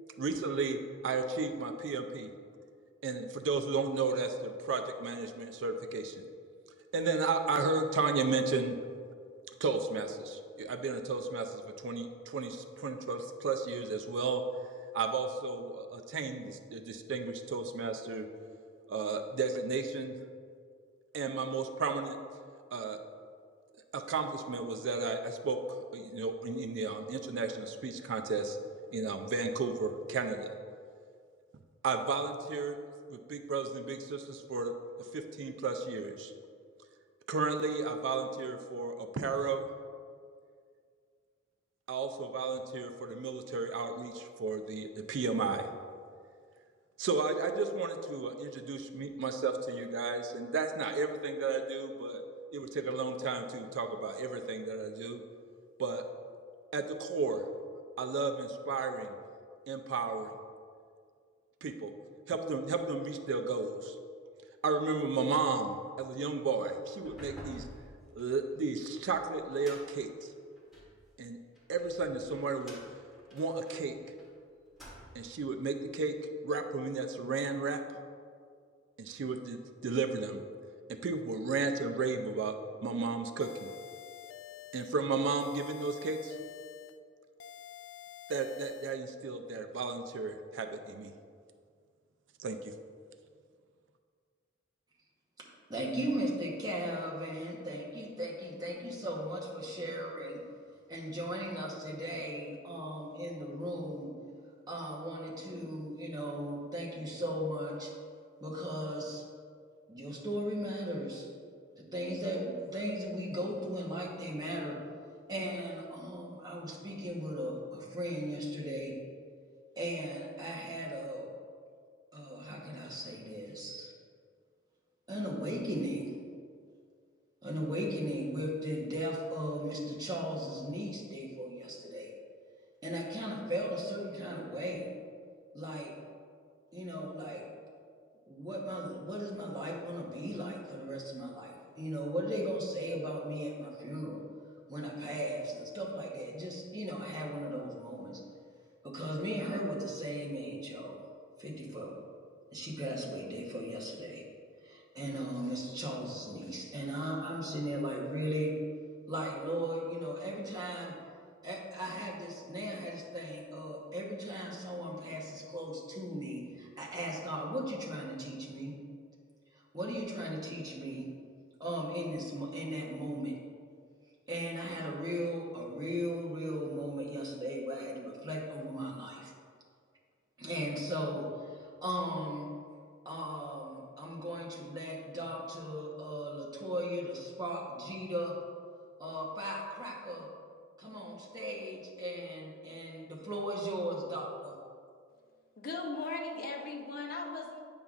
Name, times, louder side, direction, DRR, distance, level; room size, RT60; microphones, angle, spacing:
voice 1, 0.2-2.3 3.0-6.3 6.9-8.8 9.6-14.4 14.9-18.2 18.9-20.1 21.1-22.2 22.7-23.0 23.9-28.6 28.9-30.5 31.8-32.8 33.1-34.7 35.1-36.3 37.3-39.7 41.9-45.7 47.0-52.2 52.5-55.2 55.8-56.0 56.7-57.4 58.0-59.1 59.7-60.3 61.6-61.9 62.3-64.0 64.6-67.7 68.1-70.3 71.2-71.4 71.7-72.8 73.3-73.9 75.1-76.1 76.4-78.0 79.0-80.4 81.0-82.6 82.8-83.7 84.7-86.4 88.3-91.1 92.4-92.6, right 4 dB, 70° right, 8 dB, 0.4 m, -33 dB
sound 1, 66.9-71.0 71.5-74.3 74.6-75.4, equal, ahead, 1.5 m, -51 dB
sound 2, 83.4-85.0 85.4-87.0 87.4-89.0, left 10 dB, 80° left, 0.3 m, -49 dB
voice 2, 95.4-100.4 100.9-104.1 104.7-107.9 108.4-109.2 109.9-111.3 111.8-114.8 115.3-119.0 119.8-121.3 122.1-123.9 125.1-126.2 127.4-132.1 132.8-134.9 135.5-135.9 136.7-137.5 138.3-144.2 144.7-148.2 148.8-151.0 151.4-151.9 152.5-154.2 154.6-158.5 159.1-161.0 161.4-168.7 169.7-171.1 171.6-173.3 174.3-179.3 180.4-182.5 183.0-188.3 189.0-190.3 190.8-194.6, equal, 20° right, -3 dB, 0.9 m, -37 dB
voice 3, 195.6-197.6, left 3 dB, 50° left, 3 dB, 0.6 m, -38 dB
8.8 x 5.4 x 2.4 m, 2.1 s
head